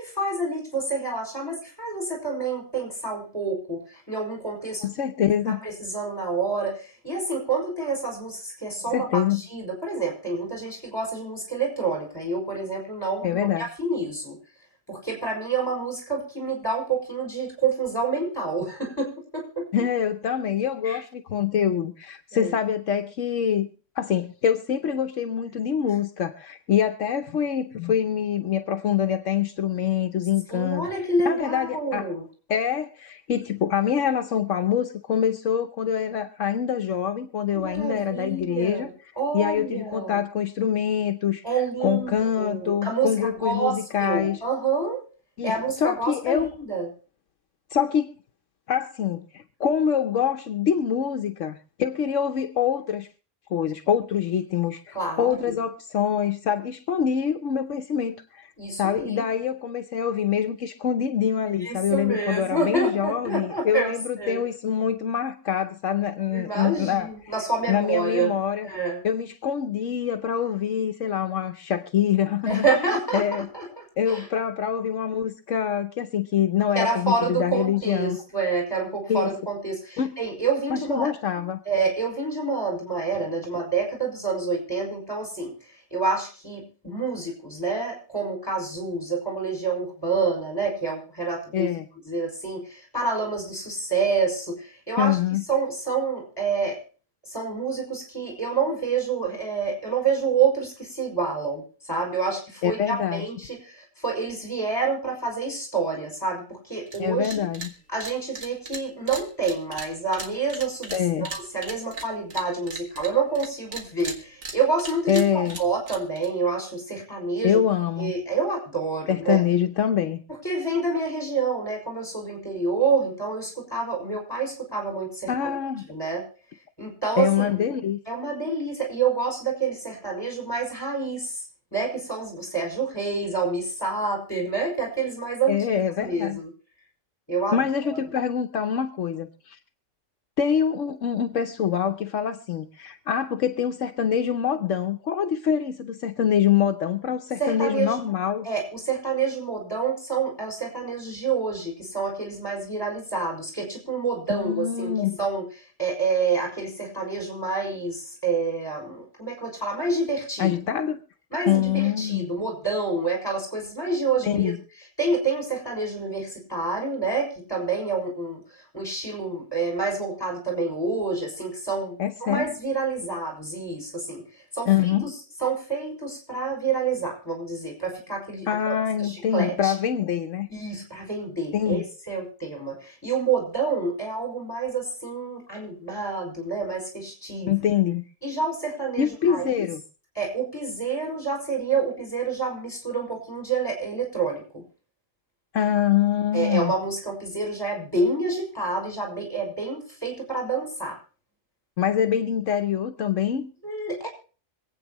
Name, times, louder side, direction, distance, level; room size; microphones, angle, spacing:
voice 1, 0.0-4.9 5.5-14.4 14.9-19.7 20.8-21.0 22.3-22.5 30.5-32.3 37.5-38.9 39.2-40.2 41.4-45.0 45.4-46.9 54.9-55.6 58.6-59.2 61.6-64.4 66.3-68.3 68.6-69.0 72.5-74.3 76.7-81.1 81.7-91.7 92.0-95.2 95.5-96.8 97.3-107.4 107.9-117.6 118.0-119.4 120.4-125.5 125.9-126.3 126.8-127.5 128.1-131.4 131.7-136.5 137.3-137.6 137.9-138.0 147.4-148.0 148.4-155.4 155.8-160.6 161.3-164.5 165.0-168.4 168.7-174.2 174.5-174.7 175.0-175.1 175.4-178.7 179.0-179.7 180.5-187.5 188.2-189.6 190.1-194.6 196.3-201.0 203.6-204.1, right 4 dB, 20° left, 6.0 m, -28 dB
voice 2, 4.8-5.6 8.9-9.4 13.2-13.7 19.7-23.7 24.0-30.9 31.2-32.1 32.5-38.9 39.3-41.4 41.8-44.4 45.4-46.5 47.7-48.1 48.7-53.1 53.5-58.5 58.8-67.1 67.7-68.7 69.0-72.6 73.1-73.5 74.0-78.2 79.1-79.3 80.0-80.1 80.7-81.6 83.6-83.7 91.5-91.9 95.0-95.4 102.6-103.3 107.0-107.7 110.9-111.3 115.1-115.6 117.4-118.1 119.1-120.2 125.3-125.9 127.2-128.0 135.5-136.4 137.5-139.6 140.4-148.5 154.3-155.2 160.4-161.0 161.5-162.3 164.2-164.6 172.0-172.5 174.7-175.1 178.5-180.5 181.5-181.8 187.5-188.0 189.0-189.8 195.5-196.7 201.8-203.5, left 9 dB, 80° left, 1.2 m, -25 dB
sound 1, 106.9-107.0 107.2-107.7 108.0-113.5 113.7-116.3, right 3 dB, 70° right, 2.2 m, -37 dB
26.0 x 8.9 x 3.0 m
omnidirectional pair, 1.3 m